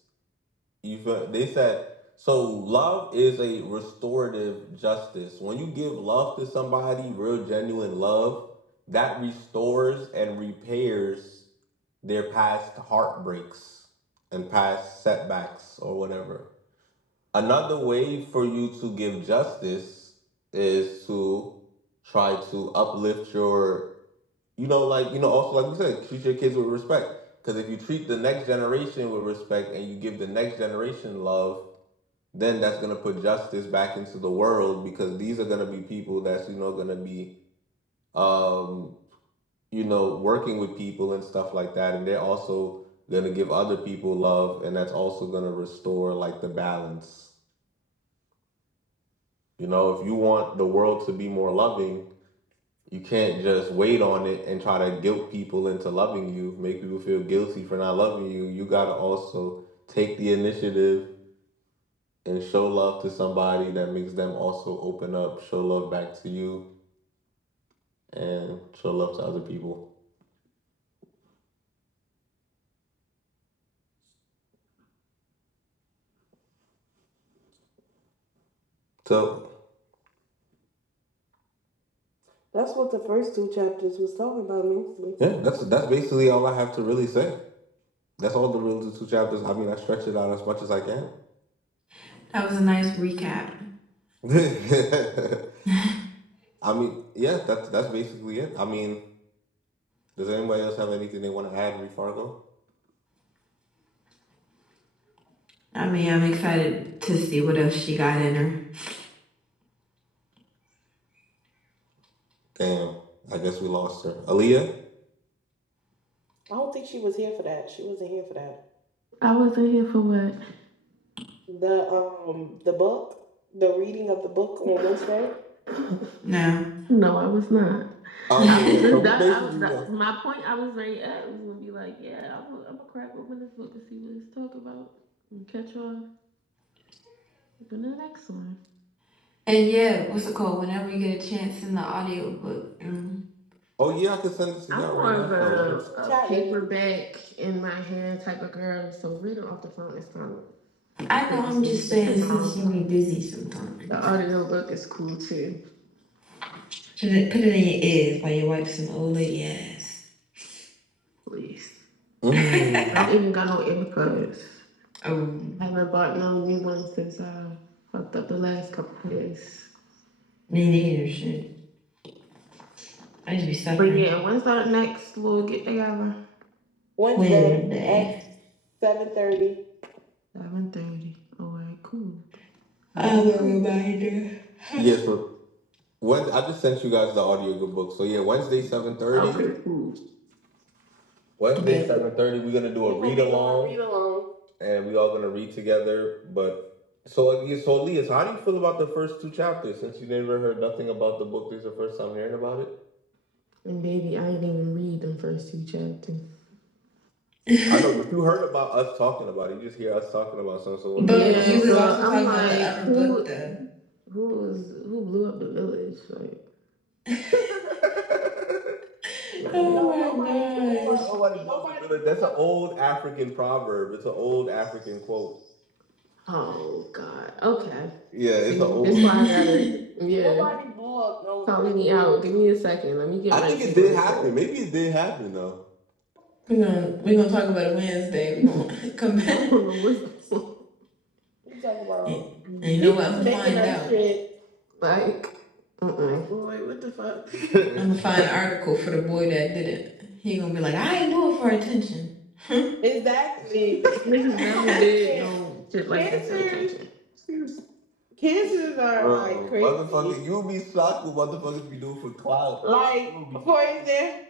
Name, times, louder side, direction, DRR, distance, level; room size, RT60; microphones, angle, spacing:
voice 1, 0.8-1.8 2.2-8.3 8.9-11.2 12.0-13.8 14.3-16.4 17.3-20.1 20.5-21.4 22.1-23.8 24.6-27.0 27.4-31.5 32.3-37.2 38.1-38.9 39.7-42.7 43.1-47.3 49.6-52.0 52.9-59.5 59.9-61.0 62.3-66.6 68.2-69.8 79.1-79.4 82.5-87.3 88.2-91.1 94.2-95.4 96.6-99.0 100.2-102.3 112.6-112.9 113.3-114.7 116.5-118.5 121.5-123.0 123.5-125.3 128.3-129.8 143.8-145.6 146.1-146.5 162.2-162.8 177.0-177.6 177.9-178.0 178.8-179.5 184.8-185.2 186.0-189.4 191.4-194.2 194.6-196.5 197.1-202.7 207.7-211.6 217.3-218.8 219.4-220.3 220.7-225.3 228.1-229.0 230.2-232.1 233.3-235.5 241.5-242.2 242.8-244.2 246.1-247.8 248.2-248.3 252.8-254.7 255.0-255.3 255.9-256.7 257.3-257.5 258.2-264.2, right 2 dB, 45° right, 4 dB, 1.2 m, -25 dB
voice 2, 91.9-93.7 95.6-96.0 105.7-109.1 126.2-126.6 128.4-128.9 139.5-143.2 151.0-154.0 156.3-156.5 157.0-160.0 160.4-160.7 162.3-163.0 165.0-165.6 170.5-171.4 172.8-172.9 173.2-174.0 177.2-178.1 183.0-184.9 191.6-191.8 207.5-207.9 211.0-213.5 217.1-217.5 219.0-221.1 228.9-229.7 236.5-238.6 239.0-239.5 242.1-242.2 242.6-243.9 247.8-252.1 252.4-252.7 254.4-254.8, left 1 dB, 5° right, 0 dB, 6.4 m, -23 dB
voice 3, 119.2-120.5 124.8-125.4 125.7-126.2 126.9-134.8 135.3-136.0 137.7-138.6 144.7-150.5 151.3-152.5 153.9-155.6 161.3-161.7 162.9-164.6 165.6-167.6 167.9-169.7 173.8-176.2 180.3-181.1 181.4-182.2 182.9-183.6 189.1-190.0 203.6-206.2 211.0-213.6 214.1-216.4 219.4-219.9 226.3-227.9 228.4-229.6 230.0-230.5 231.5-234.3 238.4-238.6 239.0-240.4 241.5-241.7 242.4-242.9 244.8-245.2 245.8-246.3 253.7-256.7, right 2 dB, 80° right, 4 dB, 1.6 m, -25 dB
26.5 x 19.0 x 2.7 m, 0.73 s
head